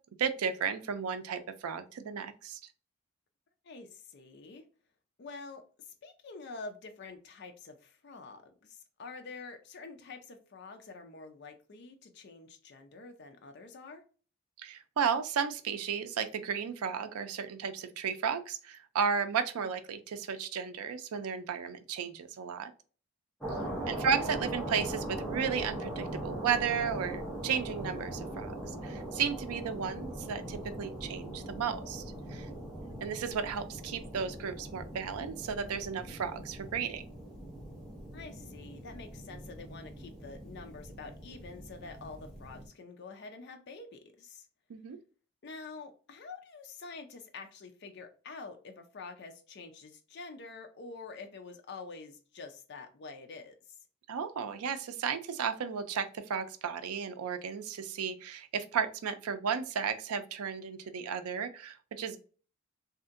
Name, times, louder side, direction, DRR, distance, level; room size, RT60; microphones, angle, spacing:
voice 1, 0.2-2.6 14.6-22.7 23.9-28.5 28.8-32.0 32.3-32.5 33.0-37.0 44.7-45.0 54.1-62.2, right 6 dB, 90° right, 10 dB, 0.4 m, -34 dB
voice 2, 3.6-4.6 5.2-14.0 23.6-23.9 38.1-44.5 45.4-53.8, left 4 dB, 50° left, 5 dB, 0.4 m, -47 dB
sound 1, 23.4-42.7, right 1 dB, ahead, 0.7 m, -41 dB
2.7 x 2.5 x 2.4 m, 0.38 s
head